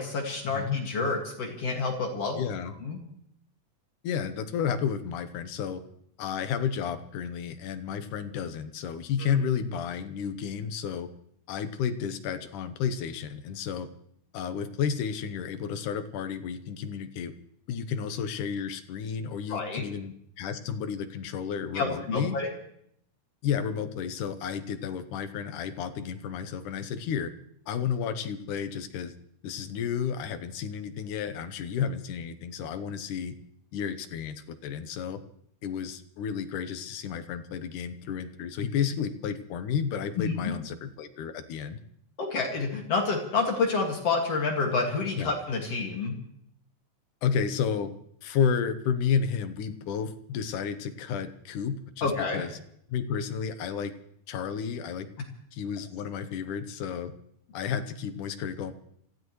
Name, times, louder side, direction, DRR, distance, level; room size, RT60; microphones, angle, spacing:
voice 1, 0.0-2.4 2.7-3.0 9.2-9.4 19.5-19.8 21.7-22.5 40.2-40.5 42.2-46.1 52.0-52.4, left 4 dB, 55° left, 1 dB, 3.0 m, -29 dB
voice 2, 2.4-2.7 4.0-5.8 6.2-11.1 11.5-13.9 14.3-17.3 17.7-22.4 23.4-27.3 27.7-29.1 29.4-33.3 33.7-35.2 35.6-41.8 45.2-45.3 47.2-47.9 48.2-52.5 52.9-53.9 54.3-55.1 55.5-57.1 57.5-58.7, left 7 dB, 85° left, 10 dB, 2.5 m, -31 dB
27.5 x 15.5 x 3.1 m, 0.71 s
omnidirectional pair, 3.5 m